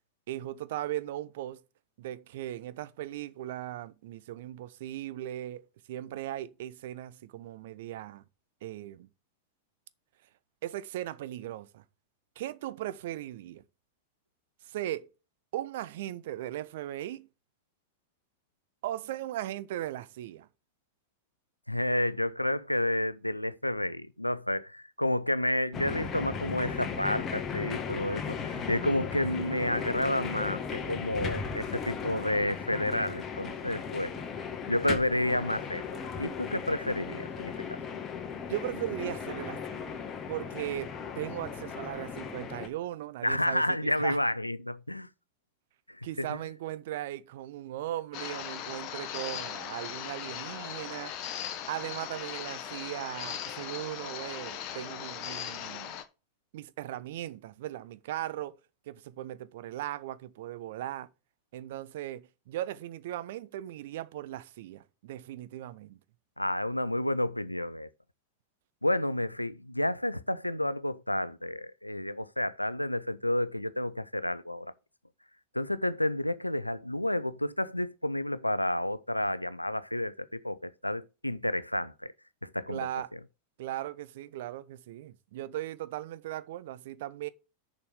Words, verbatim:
Y justo estaba viendo un post de que en estas películas, Misión Imposible, siempre hay escenas así como media, eh, esa escena peligrosa. ¿Qué tú preferirías? ¿Ser un agente del F B I o ser un agente de la C I A? Eh, yo creo que de- del F B I, no sé, como que me... Yo preferiría más Yo preferiría ser de la C I A porque tengo acceso al área cincuenta y uno, nadie sabe si ya me quizás imagino. quizá me encuentre ahí con un ovni o me encuentre con algún alienígena. Además, también en la C I A, seguro, bueno, tengo mi- mi- mis herramientas, ¿verdad? Mi carro que se puede meter por el agua, que puede volar. Entonces, yo definitivamente me iría por la C I A, definitivamente. Ah, es una muy buena opinión esa. Bueno, Mefi, ya se está haciendo algo tarde, eh, o sea, tarde en el sentido de que yo tengo que hacer algo ahora mismo. Entonces te tendría que dejar. Luego, tú estás disponible para otra llamada así de este tipo, que está interesante esta Cla- conversación. claro que sí, claro que sí. Yo estoy totalmente de acuerdo. Así también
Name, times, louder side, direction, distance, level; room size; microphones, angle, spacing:
voice 1, 0.3-1.6 2.0-5.6 5.9-8.2 8.6-9.1 10.6-11.8 12.4-13.6 14.6-15.1 15.5-17.3 18.8-20.5 38.5-39.9 40.3-44.2 46.0-51.1 51.4-56.0 56.5-58.6 58.9-61.1 61.5-66.0 82.7-83.1 83.6-87.3, right 13 dB, 55° right, 0.6 m, -38 dB
voice 2, 21.7-34.2 34.7-37.8 43.2-45.1 46.2-46.4 66.4-67.9 68.8-74.7 75.5-82.1 82.4-82.9, left 1 dB, 85° left, 0.5 m, -30 dB
sound 1, 25.7-42.7, left 6 dB, 25° left, 1.6 m, -37 dB
sound 2, 48.1-56.0, left 10 dB, 40° left, 1.1 m, -39 dB
6.9 x 5.3 x 6.4 m
figure-of-eight pair, 90°, 0 cm